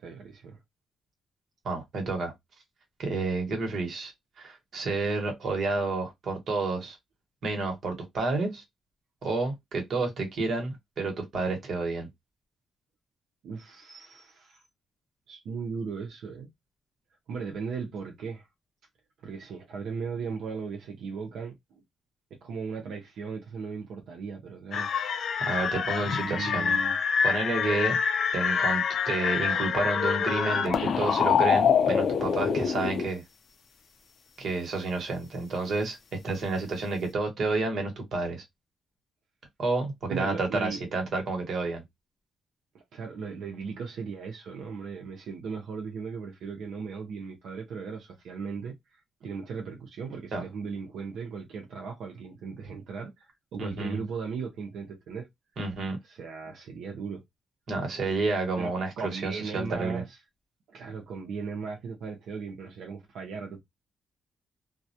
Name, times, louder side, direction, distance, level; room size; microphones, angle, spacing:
voice 1, 0.0-0.6 13.4-14.6 15.3-16.5 17.3-18.5 19.2-21.6 22.4-24.9 26.2-27.0 40.1-40.9 42.9-55.3 56.0-57.2 58.6-60.2 60.7-63.6, right 5 dB, 80° right, 0.6 m, -37 dB
voice 2, 1.6-2.3 3.0-4.1 4.4-7.0 7.4-8.6 9.2-12.1 25.5-26.8 27.2-28.0 28.3-33.2 34.4-38.4 39.6-41.8 50.3-50.4 53.6-54.0 55.6-56.0 57.7-60.0, right 3 dB, 55° right, 1.0 m, -30 dB
sound 1, 24.7-33.0, left 7 dB, 60° left, 0.4 m, -26 dB
2.2 x 2.1 x 2.7 m
cardioid pair, 135°, 0 cm